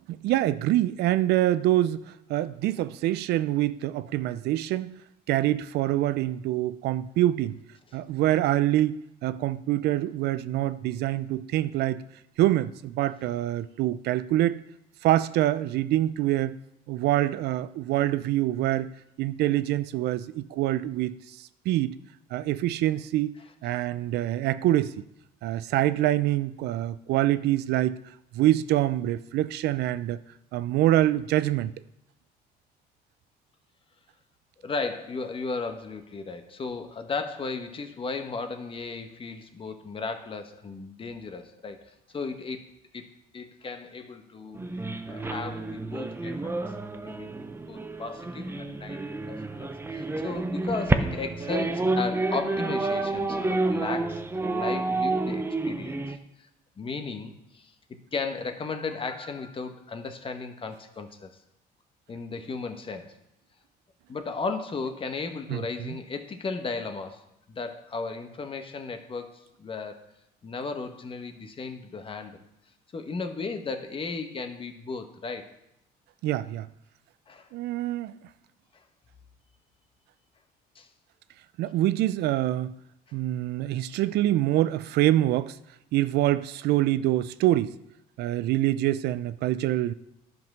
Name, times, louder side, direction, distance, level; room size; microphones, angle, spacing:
voice 1, 0.1-5.0 5.3-7.6 7.9-12.0 12.4-14.6 15.0-16.6 16.9-18.9 19.2-21.9 22.3-23.3 23.6-25.0 25.4-28.0 28.3-30.2 30.5-31.7 65.5-66.0 76.2-76.7 77.5-78.1 81.6-82.7 83.1-85.6 85.9-87.7 88.2-89.9, right 14 dB, 75° right, 0.5 m, -25 dB
voice 2, 34.6-42.6 42.9-43.1 43.3-44.6 45.1-46.6 46.9-47.3 47.7-56.0 56.8-61.3 62.1-63.2 64.1-67.2 67.5-70.0 70.4-72.4 72.9-75.6 77.3-77.5 80.7-80.9, left 4 dB, 30° left, 1.1 m, -35 dB
sound 1, 44.5-56.2, right 2 dB, 15° right, 0.7 m, -29 dB
10.5 x 5.4 x 6.0 m
cardioid pair, 110°, 17 cm